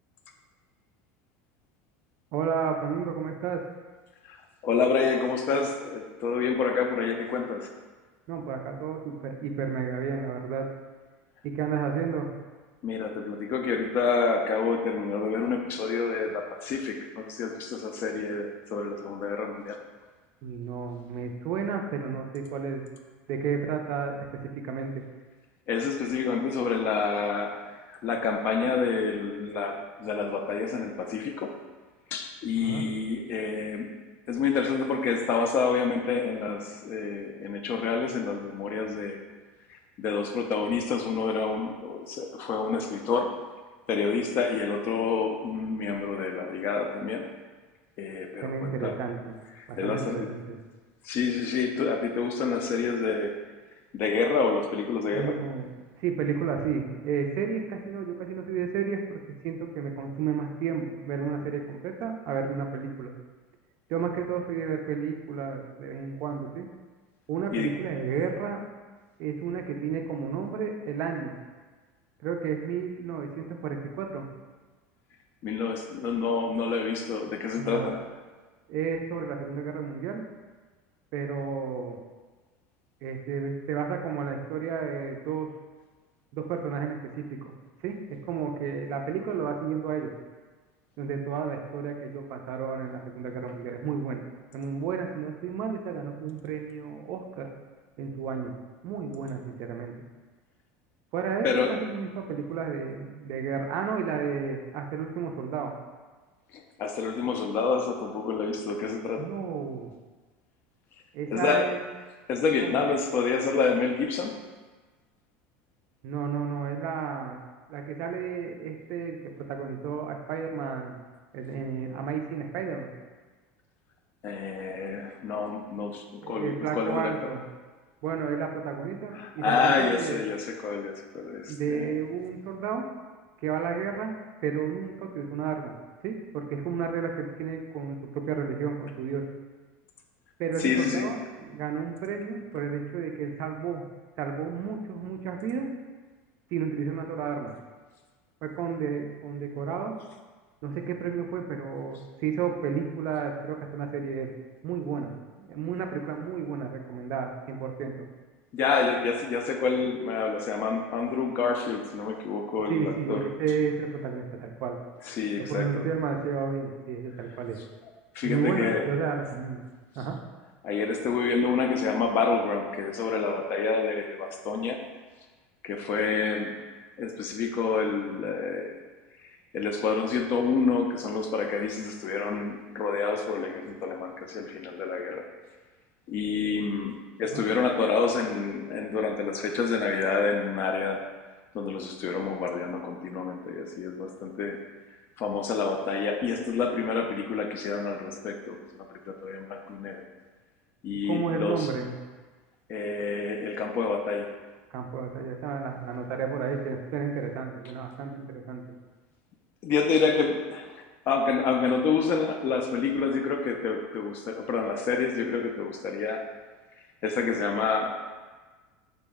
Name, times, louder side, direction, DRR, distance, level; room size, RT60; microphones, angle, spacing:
voice 1, 2.3-3.7 8.3-10.7 11.4-12.3 20.4-22.8 23.3-25.0 32.6-32.8 48.4-49.4 49.7-50.6 55.1-55.7 56.0-63.1 63.9-66.7 67.3-68.7 69.2-71.4 72.2-74.3 77.6-77.9 78.7-80.2 81.1-82.0 83.0-85.5 86.3-87.5 87.8-90.1 91.0-94.2 94.5-97.5 98.0-98.5 98.8-99.9 101.1-105.7 109.2-109.9 111.1-111.8 112.6-112.8 116.0-117.4 117.7-121.0 121.3-122.9 126.2-127.4 128.0-130.2 131.5-132.9 133.4-134.1 134.4-135.7 136.0-139.3 140.4-143.9 144.2-145.7 146.5-147.5 148.4-150.0 150.6-154.3 154.6-158.1 162.7-164.8 165.4-167.6 168.2-169.6 170.0-170.2 187.3-187.4 201.1-202.0 204.7-208.6, right 6 dB, 55° right, 4 dB, 0.4 m, -32 dB
voice 2, 4.6-7.7 12.8-19.8 25.7-31.5 32.1-33.9 34.3-39.2 39.7-43.3 43.9-47.3 48.0-49.0 49.6-50.3 51.0-53.3 53.9-55.4 67.5-67.7 75.4-78.0 101.4-101.7 106.5-109.2 111.3-111.7 112.3-114.4 124.2-127.3 129.1-131.9 140.6-141.1 158.5-163.2 165.0-165.9 168.1-168.9 170.6-174.8 175.6-176.6 177.0-178.8 179.5-185.3 186.1-191.0 191.5-194.6 195.2-200.0 200.8-201.7 202.7-204.3 209.6-216.2 217.0-218.0, left 5 dB, 45° left, 5 dB, 0.3 m, -28 dB
3.9 x 2.1 x 3.4 m, 1.3 s
supercardioid pair, 140°, 5 cm